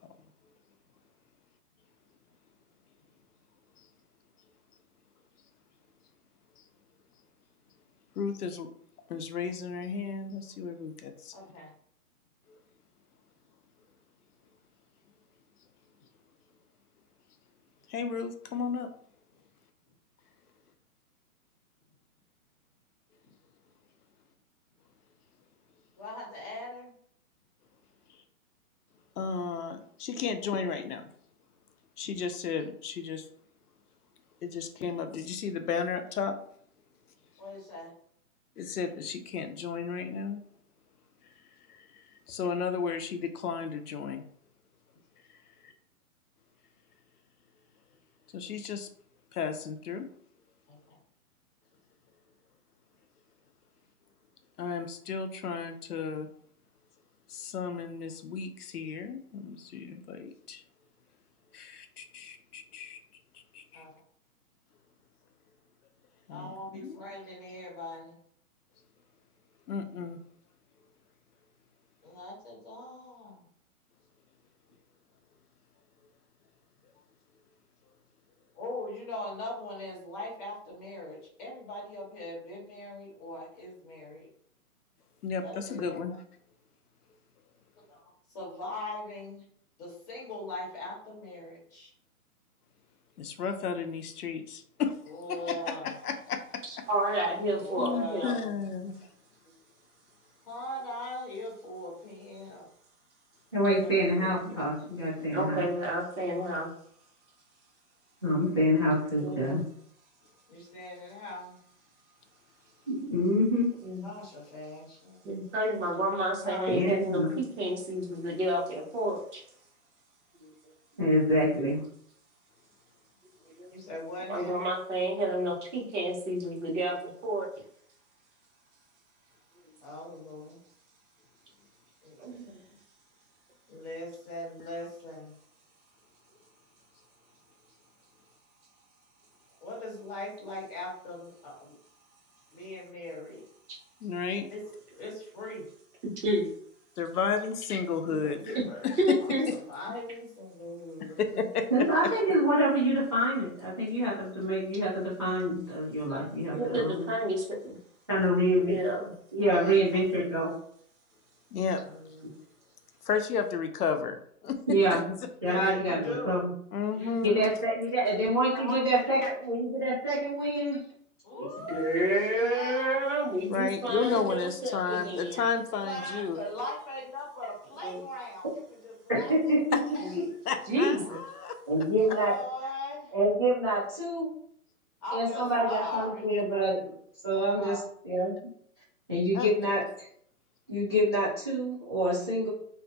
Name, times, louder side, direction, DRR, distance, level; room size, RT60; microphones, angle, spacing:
voice 1, 8.2-8.7 9.1-11.3 12.5-12.6 17.9-18.9 29.2-31.1 32.0-33.3 34.4-36.4 38.6-40.4 42.3-44.2 45.6-45.7 48.3-48.9 49.3-50.1 54.6-56.3 57.3-60.6 61.5-63.0 63.5-63.8 66.3-67.0 69.7-70.2 85.2-86.1 93.2-95.0 95.3-96.8 97.8-99.0 144.0-144.5 147.0-149.2 149.5-149.6 151.2-152.1 161.5-161.8 163.0-164.2 164.4-165.3 166.7-167.4 173.5-176.4 179.7-179.8 180.5-181.6 189.3-189.5, left 6 dB, 85° left, 8 dB, 0.5 m, -33 dB
voice 2, 11.3-11.7 26.0-26.9 37.4-37.9 50.7-51.0 63.7-63.9 66.3-68.2 72.0-73.4 78.5-84.3 85.4-86.2 87.9-88.0 88.3-89.4 89.8-91.9 95.0-95.9 97.6-98.5 100.5-102.7 103.8-103.9 110.5-111.6 114.0-115.2 116.4-116.8 123.7-124.6 129.8-130.6 132.0-132.2 133.7-135.3 139.6-141.7 142.5-143.4 144.5-144.6 145.0-145.6 148.2-148.9 149.2-151.2 151.9-152.0 159.4-160.0 161.8-162.4 165.4-166.4 166.9-167.5 167.8-167.9 168.5-169.3 170.5-170.8 171.2-172.0 172.3-173.0 175.7-179.6 179.9-180.3 182.0-183.1 185.0-186.3 187.5-187.9, left 2 dB, 25° left, -4 dB, 1.0 m, -40 dB
voice 3, 96.7-98.3 104.2-104.5 105.3-106.7 109.1-109.6 113.8-114.1 115.2-119.4 120.4-120.5 123.4-123.7 124.3-127.0 127.2-127.5 132.2-132.6 143.7-143.8 146.2-146.5 148.1-148.6 149.0-149.5 151.3-151.4 155.5-155.7 156.1-157.8 158.6-159.1 171.7-175.4 177.8-178.0 180.7-181.2, right 1 dB, 50° right, -2 dB, 1.0 m, -30 dB
voice 4, 103.5-105.7 108.2-109.6 112.9-113.7 116.7-117.3 121.0-121.8 151.7-157.1 158.1-158.8 159.3-160.5 164.7-165.1 165.4-166.5 167.2-169.2 169.4-170.8 179.1-179.6 181.7-182.3 183.1-184.3 185.1-186.9 187.2-188.3 189.1-190.1 190.7-192.5, equal, 20° right, -10 dB, 0.3 m, -27 dB
2.6 x 2.2 x 2.5 m, 0.63 s
hypercardioid pair, 145°, 44 cm